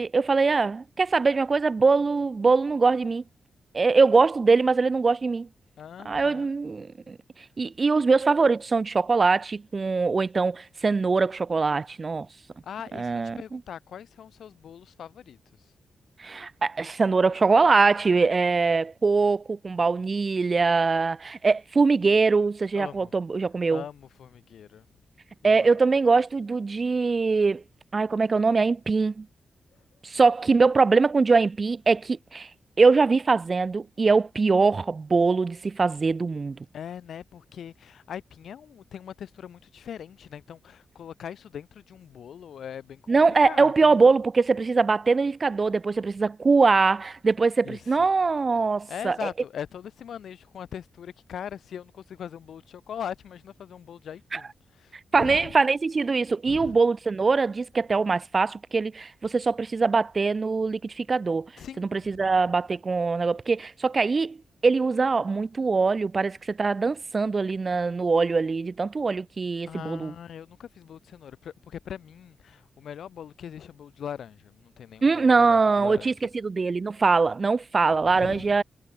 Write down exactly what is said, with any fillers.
Eu falei, ah, quer saber de uma coisa? Bolo, bolo não gosta de mim. É, Eu gosto dele, mas ele não gosta de mim. Ah, eu... Aham. hum, E, e os meus favoritos são de chocolate com, ou então cenoura com chocolate. Nossa. Ah, isso que eu ia te É, perguntar, quais são os seus bolos favoritos? é, cenoura com chocolate, é, coco com baunilha, é, formigueiro, você já, co- Amo, to- já comeu? amo formigueiro. É, eu também gosto do de. Ai, como é que é o nome? Aipim. Só que meu problema com o de aipim é que eu já vi fazendo e é o pior bolo de se fazer do mundo. É, né? Porque aipim é um, tem uma textura muito diferente, né? Então, colocar isso dentro de um bolo é bem Não, é, é o pior complicado. bolo, porque você precisa bater no liquidificador, depois você precisa coar, depois você precisa. Isso. É Nossa! é- exato, é- é todo esse manejo com a textura que, cara, se eu não consigo fazer um bolo de chocolate, imagina fazer um bolo de aipim. faz nem, faz nem sentido isso. E o bolo de cenoura diz que é até o mais fácil, porque ele, você só precisa bater no liquidificador. Você não Sim, precisa bater com o negócio. Porque, só que aí ele usa muito óleo, parece que você tá dançando ali na- no óleo ali, de tanto óleo que esse bolo. ah, eu nunca fiz bolo de cenoura, pra- porque pra mim, o melhor bolo que existe é bolo de laranja. Não tem nenhum Hum, bolo melhor que o de não, eu tinha laranja. esquecido dele. Não fala, não fala. Laranja.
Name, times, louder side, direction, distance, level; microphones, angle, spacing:
voice 1, 0.0-3.2 3.7-5.5 6.0-7.2 7.6-12.3 12.9-13.6 16.2-23.8 25.4-27.6 27.9-29.3 30.0-32.5 32.8-36.6 43.1-49.3 54.3-54.4 55.1-61.5 61.8-64.4 64.6-70.1 75.0-78.6, right 4 dB, 35° right, 0.8 m, -22 dB
voice 2, 5.8-6.6 12.6-15.7 22.7-23.1 23.7-24.9 25.4-25.8 36.7-43.9 47.6-48.1 48.9-55.6 56.5-56.8 61.6-62.3 69.7-76.1 78.0-78.5, left 8 dB, 80° left, 5.7 m, -41 dB
wide cardioid pair, 110°, 0 cm